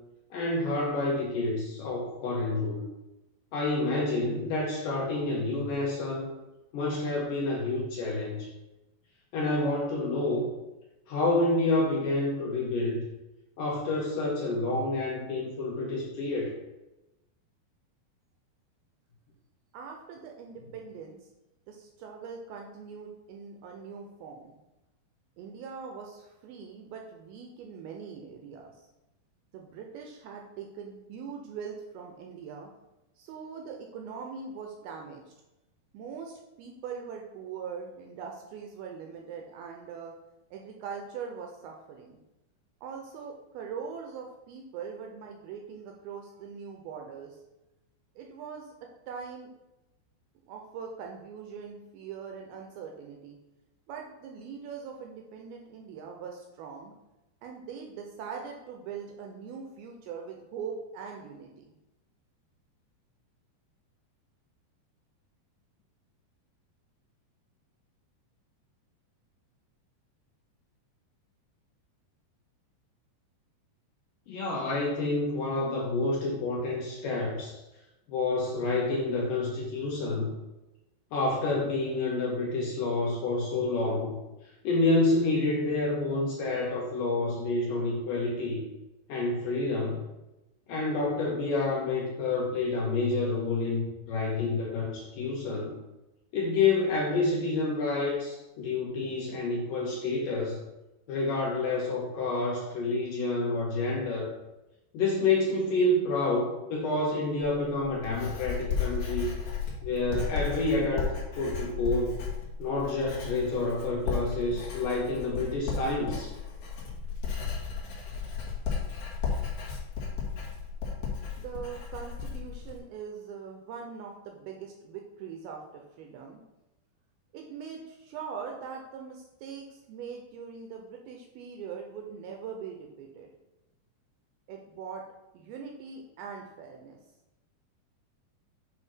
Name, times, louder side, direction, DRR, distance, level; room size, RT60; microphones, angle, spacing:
voice 1, 0.3-2.8 3.5-6.3 6.7-8.5 9.3-10.5 11.1-13.1 13.6-16.6 74.3-77.6 78.1-80.3 81.1-84.2 84.6-88.6 89.1-90.0 90.7-95.7 96.3-100.6 101.1-104.3 104.9-109.3 109.8-112.2 112.6-116.3, left 2 dB, 75° left, -3 dB, 1.9 m, -28 dB
voice 2, 19.7-21.2 21.7-24.6 25.4-28.7 29.5-32.7 33.2-35.2 35.9-40.1 40.5-42.2 42.8-47.4 48.2-48.7 49.1-49.5 50.5-53.4 53.9-56.9 57.4-61.7 121.4-126.4 127.3-133.3 134.5-135.0 135.3-137.0, right 6 dB, 90° right, 2 dB, 2.2 m, -42 dB
Writing, 107.4-122.8, left 6 dB, 60° left, 2.0 m, -34 dB
7.6 x 2.8 x 6.0 m, 0.98 s
omnidirectional pair, 5.0 m